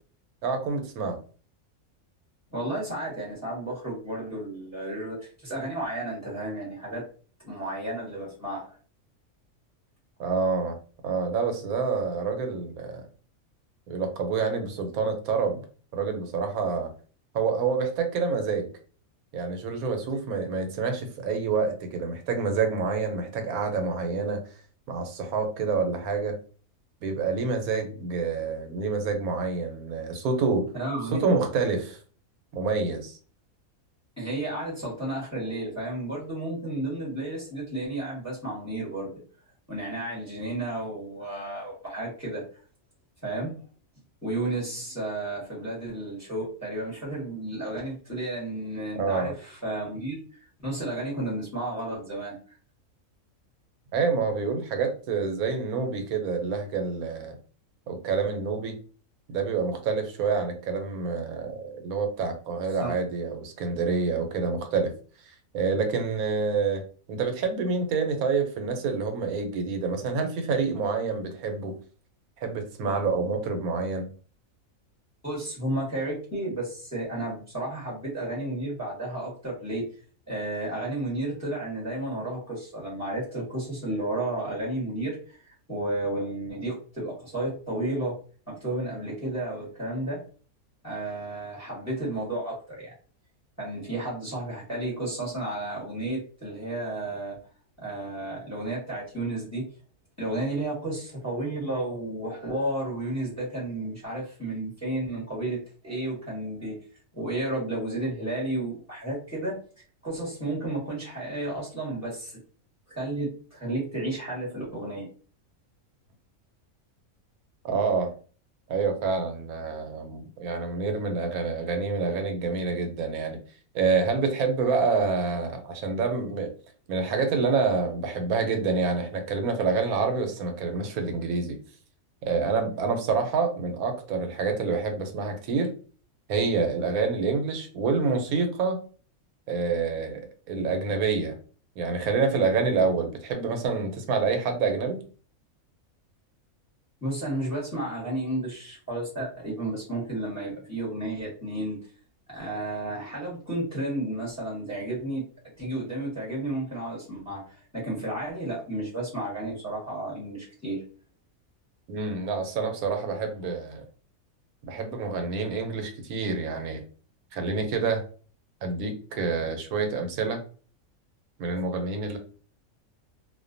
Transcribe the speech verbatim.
اوعى تكون بتسمعه. والله ساعات يعني ساعات بخرج برضه ال- بس أغاني معينة أنت فاهم يعني حاجات معينة اللي بسمعها. اه اه، لا بس ده راجل يلقبوه يعني بسلطان الطرب. راجل بصراحة، هو هو بيحتاج كده مزاج. يعني جورج وسوف ما, ما يتسمعش في أي وقت كده، محتاج مزاج معين، محتاج قعدة معينة مع الصحاب كده ولا حاجة. بيبقى ليه مزاج، آه، ليه مزاج معين، آه، صوته اه صوته هي مختلف، مميز. هي قعدة سلطنة آخر الليل فاهم برضه ممكن من ضمن البلاي ليست دي تلاقيني قاعد بسمع منير برضه ونعناع الجنينة و- وحاجات كده فاهم. ويونس آه، في بلاد الشوق تقريبا مش فاكر الأغاني بتقول إيه لأن أنت اه عارف آه، منير نص الأغاني كنا بنسمعها غلط زمان. ايوه، ما هو بيقول حاجات زي النوبي كده، اللهجة ال- او الكلام النوبي ده بيبقى مختلف شوية عن الكلام آه، اللي هو بتاع القاهرة بالظبط. عادي او اسكندرية او كده، مختلف. آه، لكن آه، انت بتحب مين تاني طيب في الناس اللي هم ايه الجديدة؟ مثلا هل في فريق معين بتحبه، تحب تسمع له، او مطرب معين؟ بص هما كايروكي بس انا بصراحه حبيت اغاني منير بعدها اكتر ليه. آه، اغاني منير طلع ان دايما وراها قصه لما عرفت القصص اللي ورا اغاني منير و- وان دي بتبقى قصايد طويله مكتوبه من قبل كده والكلام ده. آه، حبيت الموضوع اكتر يعني. كان في حد صاحبي حكى لي قصه اصلا على اغنيه اللي هي آه، الاغنيه بتاعت يونس دي. الاغنيه دي ليها قصه طويله وحوار ويونس ده كان مش عارف من فين من قبيله ايه وكان بي ويقرب لابو زيد الهلالي وحاجات كده. قصص ممكن ما تكونش حقيقيه اصلا بس تخلي تخليك تعيش حاله في الاغنيه. اه ايوه فعلا. آه، يعني منير من اغاني اغانيه من الاغاني الجميله جدا يعني. آه، هل بتحب بقى، عشان ده م- من الحاجات اللي انا بحبها جدا يعني. احنا اتكلمنا في الاغاني العربي بس ما اتكلمناش في الانجليزي. آه، انا انا بصراحه من اكتر الحاجات اللي بحب اسمعها كتير هي الاغاني الانجليش والموسيقى آه، الاجنبيه. يعني خلينا في الاغاني الاول، بتحب مثلا تسمع لاي حد اجنبي؟ بص انا مش بسمع اغاني انجلش خالص تقريبا بس ممكن لما يبقى فيه اغنيه اتنين آه حاجه بتكون ترند مثلا تعجبني تيجي قدامي وتعجبني ممكن اقعد اسمعها. لكن في العادي لا مش بسمع اغاني بصراحه انجلش كتير. امم لا، اصل انا بصراحه بحب بحب مغنيين انجليش كتير يعني. خليني كده اديك آه، شوية امثلة من المغنيين اللي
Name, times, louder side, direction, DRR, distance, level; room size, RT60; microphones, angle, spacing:
voice 1, 0.4-1.2 10.2-10.8 11.0-13.0 13.9-15.6 15.9-16.9 17.3-18.7 19.3-24.4 24.9-26.4 27.0-30.7 31.1-32.0 32.5-33.2 49.0-49.3 53.9-57.4 57.9-58.8 59.3-64.9 65.5-66.8 67.1-71.8 72.4-74.1 117.6-118.1 118.7-123.4 123.7-126.5 126.9-131.6 132.2-135.7 136.3-138.8 139.5-140.2 140.5-141.4 141.8-145.0 161.9-163.9 164.6-166.8 167.3-168.0 168.6-170.4 171.4-172.2, right 4 dB, 85° right, 5 dB, 1.1 m, -27 dB
voice 2, 2.5-7.0 7.4-8.7 30.7-31.2 34.2-39.2 39.7-42.4 43.2-43.6 44.2-50.2 50.6-52.4 62.8-62.9 75.2-79.9 80.3-88.2 88.5-90.2 90.8-92.9 93.6-97.4 97.8-99.7 100.2-106.7 107.1-109.5 110.0-112.4 112.9-115.1 147.0-151.8 152.3-155.2 155.6-160.8, right 1 dB, 15° left, -4 dB, 0.9 m, -32 dB
2.4 x 2.1 x 2.5 m, 0.40 s
omnidirectional pair, 1.5 m